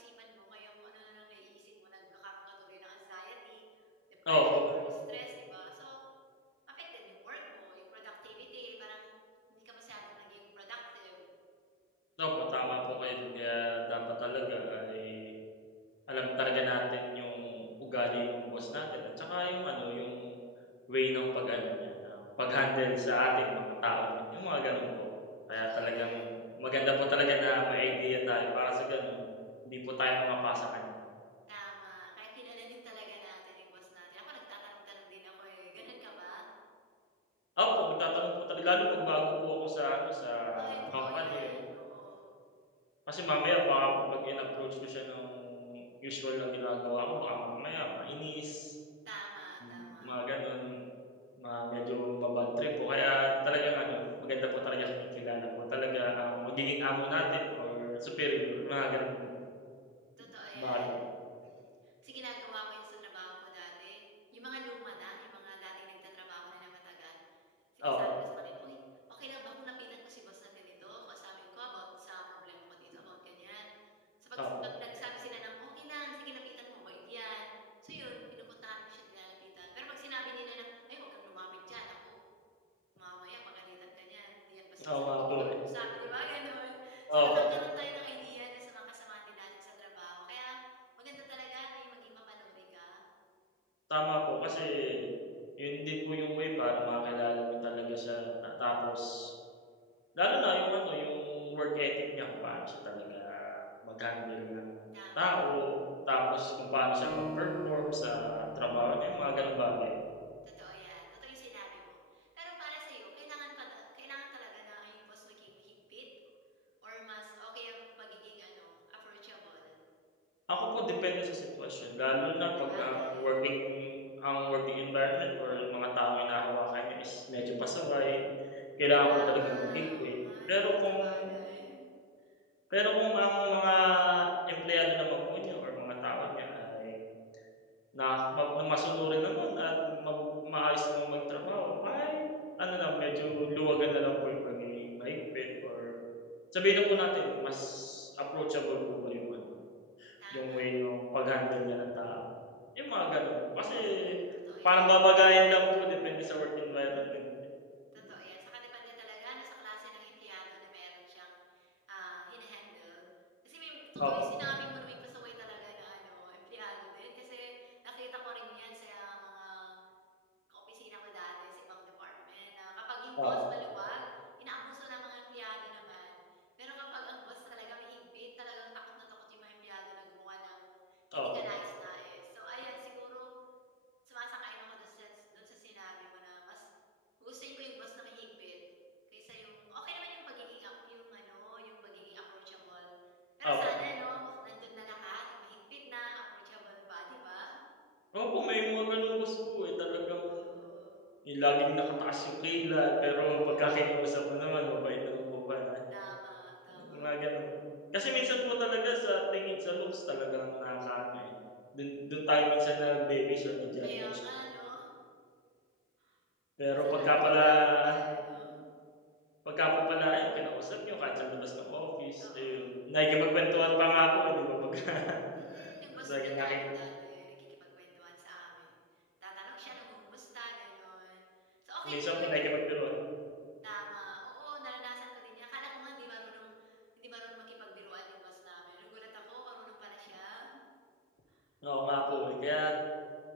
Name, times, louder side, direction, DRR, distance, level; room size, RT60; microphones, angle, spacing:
voice 1, 0.0-3.6 4.3-6.0 6.7-9.1 9.5-11.2 25.5-26.2 31.5-36.5 40.5-42.3 49.0-50.1 60.2-61.0 61.4-64.1 64.3-67.4 67.8-68.8 69.1-73.7 74.2-77.5 77.8-82.2 83.0-85.1 85.4-93.0 104.9-105.4 110.6-116.0 116.8-119.8 122.6-123.4 129.0-131.9 150.2-150.7 153.8-154.9 157.9-163.0 163.4-169.8 170.5-178.7 179.0-183.3 184.1-186.7 187.2-188.6 189.1-192.9 193.4-197.7 200.3-201.0 203.3-203.7 205.9-207.1 208.3-208.4 213.8-214.9 216.0-216.2 216.8-218.7 222.2-222.7 225.3-228.8 229.2-232.6 233.6-240.6 241.3-241.4, right 2 dB, 85° right, -2 dB, 2.7 m, -48 dB
voice 2, 4.3-4.6 12.2-15.3 16.1-20.4 20.9-25.1 25.5-29.3 29.6-30.9 37.6-41.6 43.1-48.7 49.6-50.8 51.4-59.4 60.5-61.0 67.8-68.0 74.4-74.5 84.8-85.5 87.1-87.3 93.9-95.1 95.6-99.3 100.2-104.9 105.2-109.9 120.5-128.2 128.5-130.1 130.5-131.3 132.7-137.0 137.9-142.2 142.6-145.9 146.5-149.5 150.0-152.3 152.8-154.2 154.6-157.3 164.0-164.1 173.2-173.3 181.1-181.3 193.4-193.6 198.1-200.5 201.2-205.8 206.7-207.5 207.9-211.3 211.7-214.1 216.6-217.9 219.5-225.2 225.5-225.7 226.1-226.6 231.9-233.1 241.6-242.7, left 1 dB, 75° left, 0 dB, 2.0 m, -32 dB
Acoustic guitar, 107.0-110.3, equal, 5° left, 2.0 m, -45 dB
11.5 x 10.5 x 3.6 m, 2.1 s
head